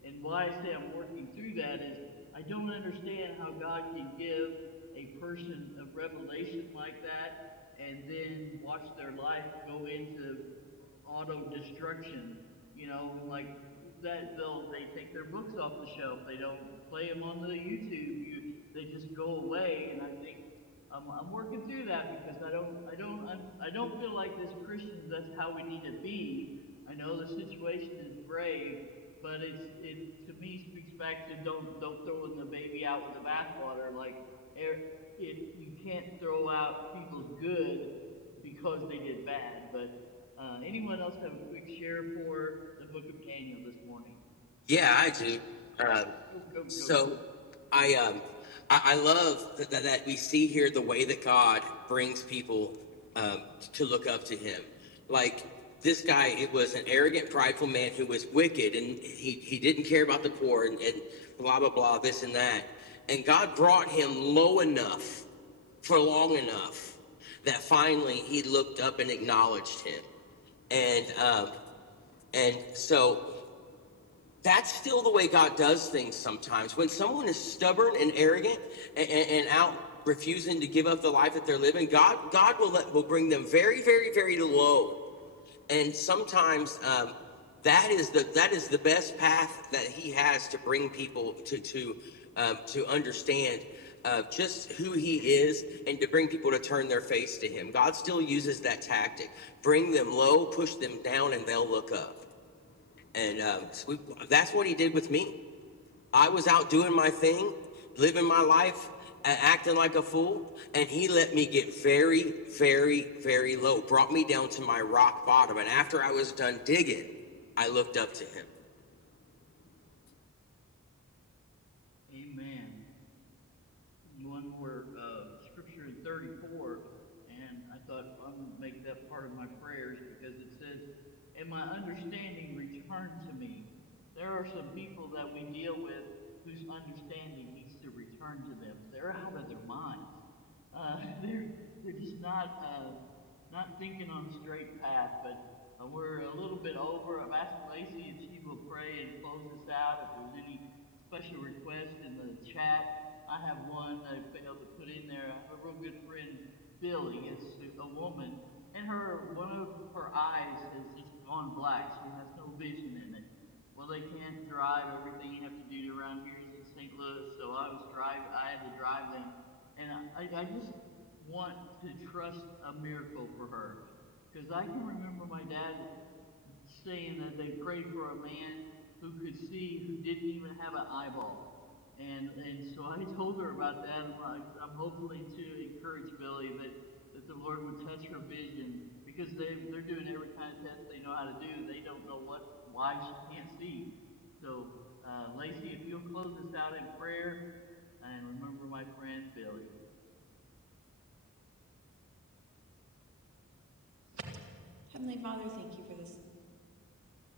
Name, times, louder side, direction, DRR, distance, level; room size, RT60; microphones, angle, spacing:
voice 1, 0.0-2.0 2.3-4.5 4.9-7.3 7.8-10.5 11.0-12.3 12.7-18.4 18.7-20.4 20.9-26.5 26.9-28.8 29.2-34.1 34.5-34.8 35.2-37.9 38.4-39.9 40.4-44.2 46.3-47.0 122.1-122.8 124.0-125.3 125.6-126.8 127.3-130.8 131.3-133.6 134.2-136.0 136.4-140.1 140.7-141.5 141.8-143.0 143.5-145.4 145.8-150.6 151.1-152.8 153.3-156.4 156.7-158.3 158.7-163.2 163.8-169.3 169.8-170.7 171.2-173.8 174.3-175.9 176.5-178.6 179.0-181.4 182.0-186.7 187.1-188.8 189.1-193.8 194.4-194.7 195.0-197.4 198.0-199.7, left 3 dB, 70° left, 5 dB, 2.2 m, -40 dB
voice 2, 44.7-45.4 45.8-46.1 46.7-47.2 47.7-52.7 53.2-53.4 53.7-54.7 55.1-55.3 55.8-65.2 65.8-66.9 67.2-70.0 70.7-71.6 72.3-73.2 74.4-79.8 80.1-84.9 85.7-87.1 87.6-91.9 92.4-102.1 103.1-105.3 106.1-107.5 108.0-108.9 109.2-117.1 117.6-118.4, left 5 dB, 45° left, 14 dB, 0.7 m, -27 dB
voice 3, 204.9-206.2, right 1 dB, 75° right, -1 dB, 3.6 m, -42 dB
26.5 x 14.0 x 9.9 m, 2.1 s
head